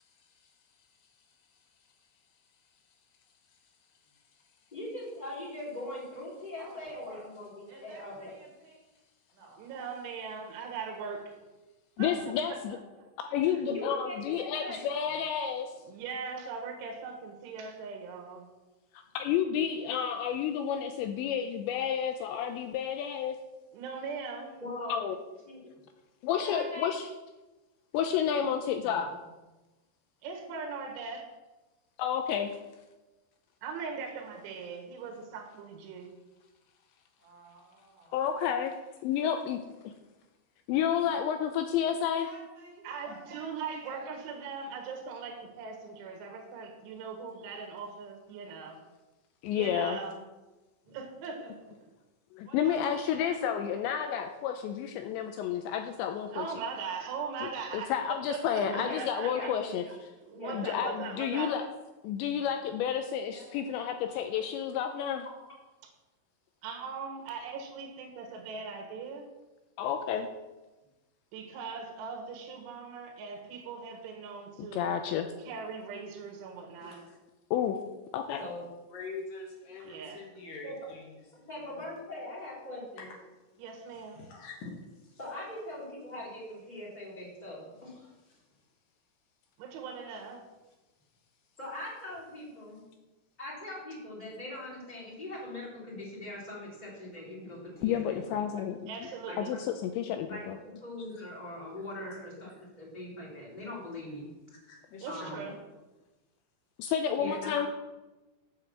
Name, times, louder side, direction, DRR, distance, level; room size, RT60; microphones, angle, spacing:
voice 1, 4.7-7.5 7.8-8.3 13.6-14.8 24.6-25.0 25.4-25.6 26.4-26.9 28.2-29.1 48.5-48.6 50.8-51.0 58.6-59.9 60.3-60.9 78.4-78.6 80.6-80.7 81.5-83.1 85.2-88.1 91.6-92.8 93.4-98.3 99.3-99.6 100.3-104.2 105.0-105.5 107.2-107.7, left 1 dB, 10° left, -6 dB, 2.4 m, -41 dB
voice 2, 6.6-7.2 7.7-9.0 9.3-9.6 37.2-38.3 42.2-44.1 52.4-53.9 63.3-64.4, right 2 dB, 55° right, -2 dB, 3.6 m, -53 dB
voice 3, 9.6-11.4 12.0-13.1 13.5-13.6 15.9-18.5 23.7-24.6 30.2-31.3 33.6-36.1 42.8-48.8 49.5-50.2 50.9-51.9 56.3-59.6 60.3-61.7 66.6-69.3 71.3-74.9 75.4-77.0 79.9-80.2 83.6-84.2 89.6-90.4 98.9-99.6 105.0-105.6, right 5 dB, 75° right, 2 dB, 3.8 m, -40 dB
voice 4, 12.0-12.8 13.2-15.7 18.9-23.4 24.9-25.2 26.2-27.1 27.9-29.1 32.0-32.6 38.1-38.7 39.0-39.6 40.7-42.3 49.4-50.0 52.3-56.5 57.4-59.8 60.5-61.6 62.0-65.3 69.8-70.3 74.6-75.3 77.5-77.8 78.1-78.4 97.8-98.9 99.4-100.6 106.8-107.7, left 8 dB, 90° left, 6 dB, 2.6 m, -30 dB
voice 5, 76.8-77.2 78.9-81.3 81.6-81.8 83.0-83.2 84.1-85.2 88.3-88.4 101.0-101.2 104.7-105.3, left 3 dB, 65° left, 0 dB, 2.2 m, -45 dB
7.9 x 7.7 x 7.2 m, 1.1 s
omnidirectional pair, 5.7 m